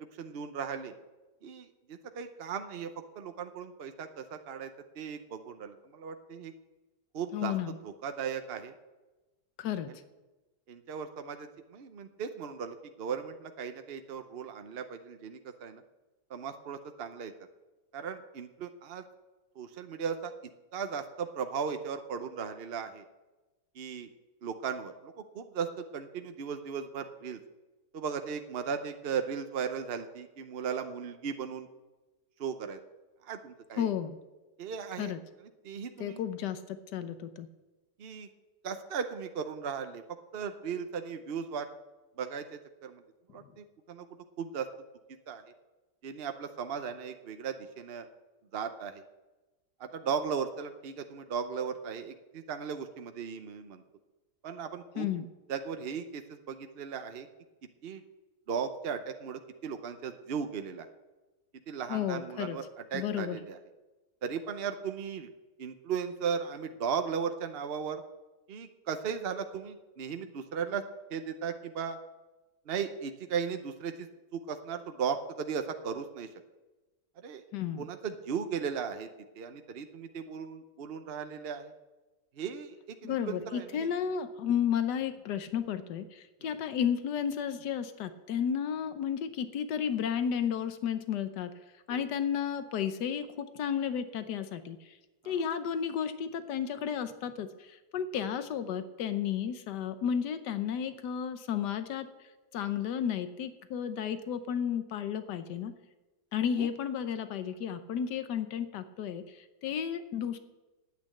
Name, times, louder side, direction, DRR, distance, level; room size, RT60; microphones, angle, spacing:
voice 1, 0.2-0.9 1.4-2.9 3.1-6.5 7.1-7.5 7.8-8.7 10.7-15.8 16.3-17.3 17.9-19.0 19.6-20.3 20.7-23.0 23.7-24.1 24.4-27.4 27.9-31.7 32.4-32.8 33.2-33.9 34.6-35.1 35.4-36.2 38.0-38.3 38.6-41.7 42.2-43.0 43.3-44.1 44.4-44.7 45.3-45.4 46.0-48.1 48.5-49.0 49.8-53.8 54.4-55.1 55.5-57.3 57.8-58.0 58.5-60.9 61.7-63.6 64.2-65.3 65.6-68.0 68.5-70.8 71.1-72.0 72.7-76.3 77.2-77.4 77.8-79.1 79.4-81.7 82.3-83.9 86.4-86.6 91.9-92.1 95.2-95.4 106.6-106.7, right 6 dB, 55° right, 7 dB, 0.6 m, -37 dB
voice 2, 7.3-7.7 9.6-9.9 33.8-34.2 35.0-35.2 36.0-37.5 55.0-55.2 61.9-62.6 62.9-63.4 77.5-77.8 83.0-91.5 91.9-94.8 95.2-102.1 102.5-105.7 106.3-110.4, left 8 dB, 75° left, 10 dB, 1.4 m, -33 dB
9.6 x 8.6 x 9.0 m, 1.1 s
omnidirectional pair, 1.9 m